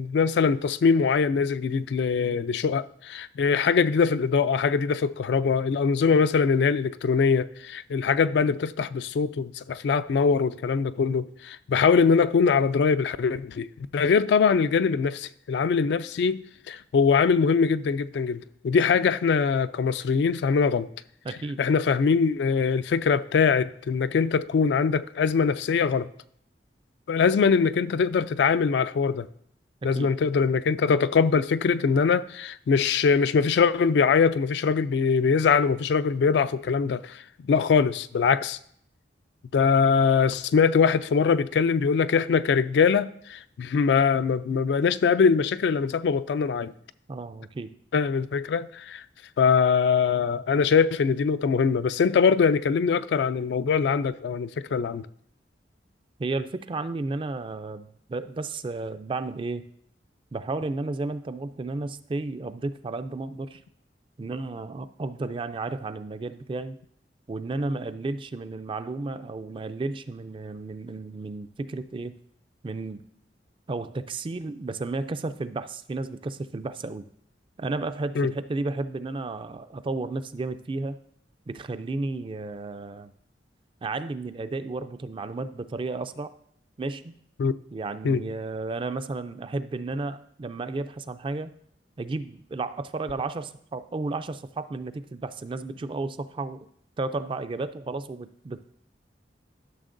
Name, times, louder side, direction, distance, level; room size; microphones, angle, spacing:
voice 1, 0.0-20.9 21.6-26.1 27.1-29.3 29.8-38.6 39.5-46.7 47.9-49.0 49.4-55.1 78.2-78.3 87.4-87.5 88.0-88.2, left 5 dB, 70° left, 0.3 m, -22 dB
voice 2, 21.2-21.6 29.9-30.1 47.1-47.7 56.2-59.6 60.3-63.6 64.2-66.8 67.3-72.1 72.6-73.0 73.7-77.0 77.6-81.0 81.5-83.1 83.8-86.3 86.8-87.1 87.7-91.5 92.0-96.7 97.0-98.6, right 3 dB, 30° right, 0.3 m, -33 dB
12.5 x 6.5 x 2.6 m
head